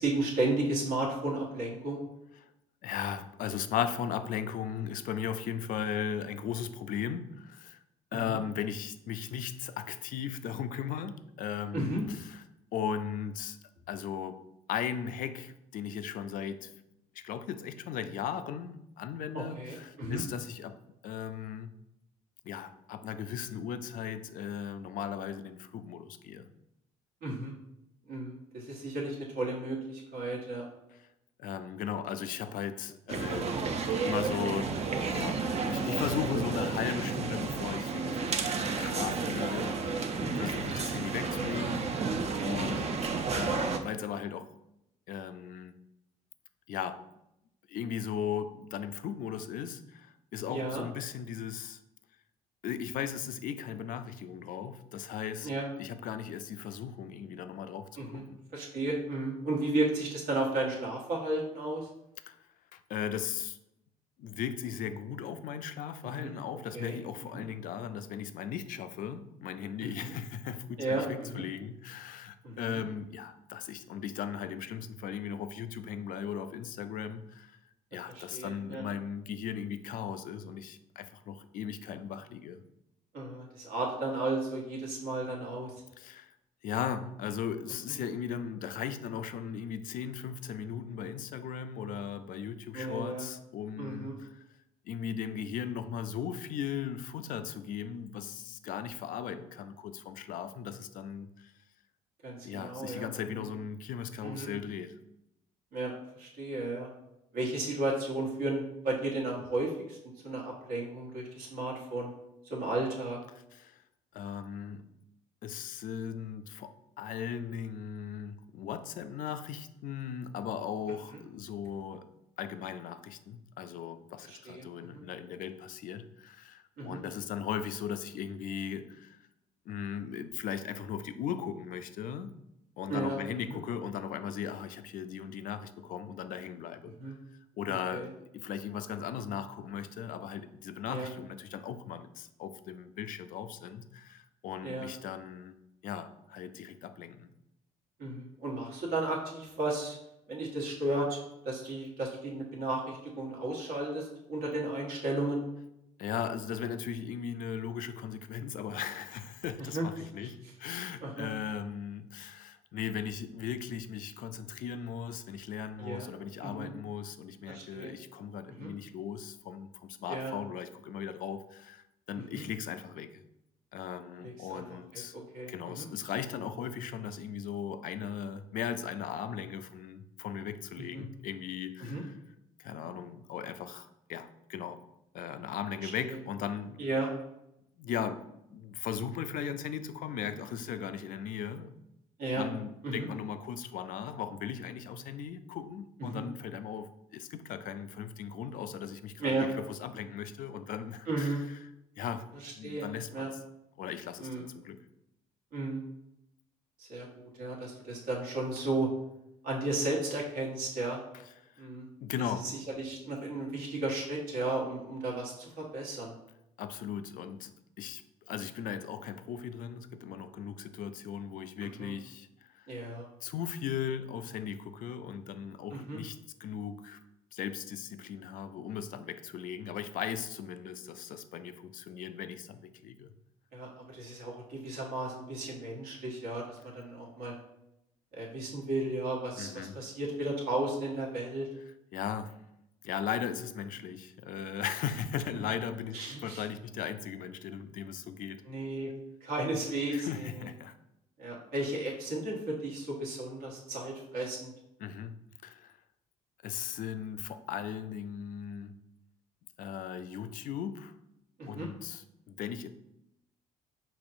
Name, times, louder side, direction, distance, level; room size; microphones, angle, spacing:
voice 1, 0.0-2.0 8.1-8.4 11.7-12.0 19.3-20.2 27.2-27.5 28.1-30.7 40.2-40.5 42.6-42.8 50.5-50.8 55.4-55.7 58.0-58.2 58.5-61.9 66.2-66.3 66.7-67.0 67.3-67.4 69.8-70.1 70.8-71.4 72.4-72.8 78.1-78.8 83.1-85.8 92.7-93.2 93.8-94.2 102.2-103.5 104.2-104.5 105.7-106.9 107.3-110.0 110.2-112.1 112.4-113.2 124.3-124.7 124.9-125.0 126.8-127.0 132.9-133.2 133.5-133.6 137.0-137.2 137.7-138.1 140.9-141.1 144.6-144.9 148.0-150.0 150.3-155.4 159.7-159.8 160.2-160.3 161.0-161.3 165.8-166.1 166.4-166.7 167.5-167.9 168.6-168.7 170.1-170.3 172.3-172.4 174.2-174.6 175.1-175.9 180.9-181.0 181.8-182.0 185.8-186.2 186.8-187.1 192.2-192.4 192.8-193.1 196.0-196.2 199.2-199.5 201.1-201.4 202.4-203.3 204.2-204.5 205.5-205.8 206.8-208.9 209.4-211.0 211.6-211.9 212.4-212.5 212.8-216.1 221.6-221.9 222.7-223.1 225.7-226.0 233.5-237.3 238.1-241.5 245.9-246.4 248.5-248.9 249.2-250.5 251.2-254.5 261.4-261.7, right 2 dB, 70° right, 1.2 m, -34 dB
voice 2, 2.8-7.8 8.1-12.4 12.7-13.6 13.9-14.4 14.7-16.7 17.1-20.8 21.0-21.7 22.4-26.5 30.9-31.1 31.4-34.8 35.1-44.5 45.1-45.7 46.7-47.0 47.7-51.8 52.6-55.5 55.8-58.4 62.3-63.6 64.2-77.6 77.9-82.6 86.0-86.4 86.6-94.5 94.8-101.5 102.4-105.0 113.5-113.8 114.1-114.8 115.4-122.1 122.4-129.3 129.7-132.3 132.8-145.5 145.8-147.3 156.0-173.2 173.7-175.2 175.5-182.2 182.6-184.8 185.1-186.8 187.8-191.7 192.4-201.6 202.0-202.3 202.5-203.3 203.8-204.8 211.4-211.7 212.0-212.5 216.6-222.7 223.2-227.0 227.3-233.1 239.4-239.8 241.9-242.4 242.8-248.5 249.9-250.8 254.8-255.1 255.4-255.8 256.4-258.8 259.6-261.0 261.5-262.7, left 8 dB, 60° left, 0.4 m, -38 dB
sound 1, 33.1-43.8, right 4 dB, 40° right, 0.5 m, -32 dB
4.9 x 2.9 x 2.5 m
supercardioid pair, 65°, 16 cm